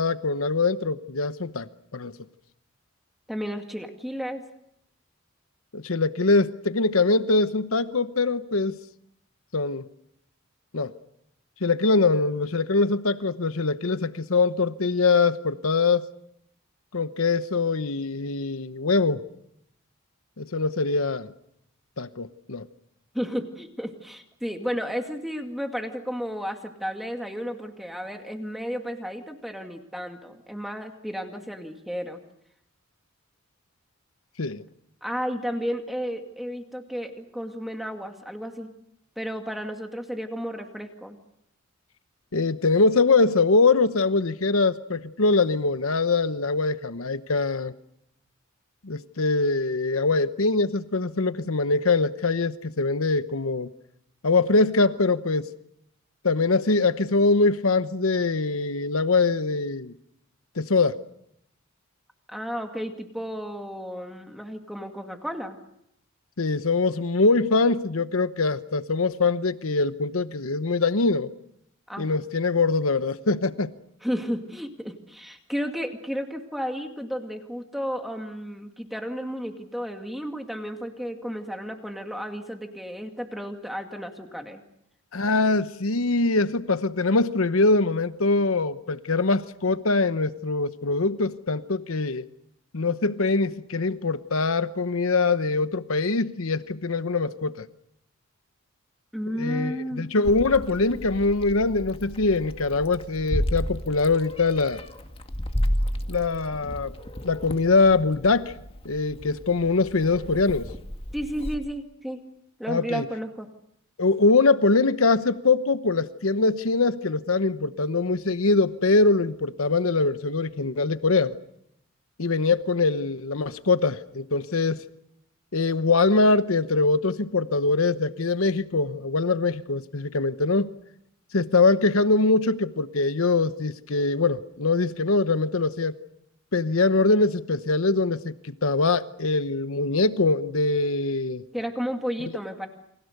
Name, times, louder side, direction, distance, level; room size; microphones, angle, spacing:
voice 1, 0.0-2.1 5.7-8.8 9.5-9.8 10.7-10.9 11.6-16.0 16.9-19.2 20.4-21.3 22.0-22.7 34.4-34.6 42.3-47.7 48.8-53.7 54.2-55.5 56.2-59.9 60.6-61.0 66.4-71.3 72.0-73.7 85.1-92.3 92.7-97.7 99.3-104.8 106.1-106.9 107.2-108.5 108.8-110.7 112.7-113.1 114.0-121.4 122.2-124.8 125.5-130.7 131.3-135.9 136.5-141.4, left 3 dB, 85° left, 1.0 m, -23 dB
voice 2, 3.3-4.4 23.1-32.2 35.0-38.7 39.2-41.2 62.3-65.6 71.9-72.1 74.0-84.6 99.1-100.3 111.1-112.2 112.6-113.5 141.5-142.7, equal, ahead, 2.2 m, -33 dB
Meow, 100.2-111.5, equal, 25° left, 1.8 m, -32 dB
29.5 x 24.5 x 6.7 m
head